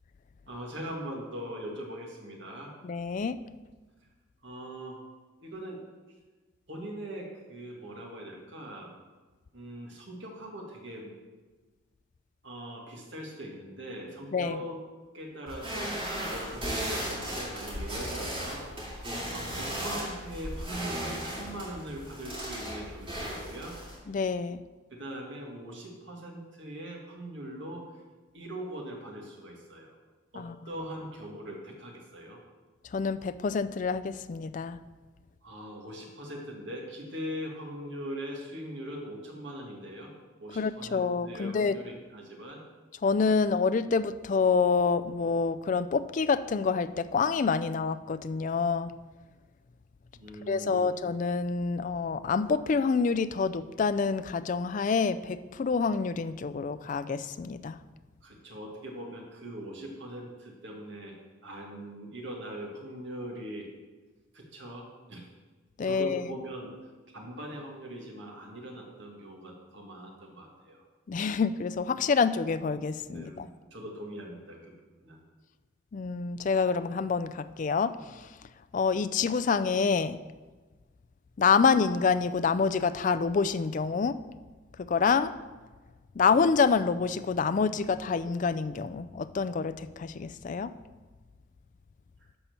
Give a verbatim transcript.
어 제가 한번 또 여쭤보겠습니다. 네. 어 이거는 본인의 그 뭐라고 해야 될까? 음 성격하고 되게 어 비슷할 수도 있는데 네. 성격에 따라서 뭐 그게 뭐 예를 들어서 어 누구한테 화를 천만 원을 받을 수 있는 존재라면 네. 그다음에 오십 퍼센트의 확률로 일억 원을 받을 수가 있어요. 아. 어떠한 경우를 택하겠어요? 저는 백 퍼센트를 하겠습니다. 아 오십 퍼센트인데 기대 확률의 수익률은 오천만 원인데요. 오십 그렇죠. 퍼센트의 근데 확률이긴 하지만 저는 어릴 때부터 뭐 그런 뽑기 같은 거 할 때 꽝이 많이 나왔거든요. 그래서 음 저는 어, 안 뽑힐 확률이 더 높다는 가정하에 백 퍼센트 확률인 쪽으로 가겠습니다. 그쵸. 어떻게 보면 그 오십 퍼센트 때문에 안 일어날 확률이 그쵸. 적어도 네. 보면 반반의 확률이지만 안 일어났던 경우가 더 많았던 것 같아요. 그래서 확실한 쪽에 네, 걸겠습니다. 저도 동의합니다. 그 부분은. 음, 제가 그럼 한번 갈게요. 어, 이 지구상에 나만 인간이고 나머지가 다 로봇인 경우, 그거랑 나 혼자만 로봇이고 나머지가 다 인간인 경우, 어떤 거를 택하시겠어요?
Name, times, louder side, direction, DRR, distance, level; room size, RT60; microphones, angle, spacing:
voice 1, 0.5-2.7 4.4-5.0 5.4-5.8 6.7-9.0 9.5-11.1 12.4-14.8 15.1-18.7 19.3-23.8 24.9-27.9 28.3-30.0 30.3-32.4 35.4-40.1 40.4-42.6 50.1-50.9 58.2-61.2 61.4-63.7 64.3-65.3 65.8-66.7 67.1-70.8 73.1-75.2, right 1 dB, 60° right, 0 dB, 2.0 m, -41 dB
voice 2, 2.8-3.4 14.3-14.6 24.1-24.6 30.4-30.6 32.9-34.8 40.6-41.8 43.0-48.9 50.5-57.8 65.8-66.2 71.1-73.5 75.9-78.3 78.7-80.2 81.4-84.2 84.9-85.3 86.2-90.7, left 5 dB, 40° left, 13 dB, 0.3 m, -27 dB
sound 1, 15.5-24.0, equal, 25° right, 2.5 m, -36 dB
11.0 x 4.3 x 6.9 m, 1.3 s
head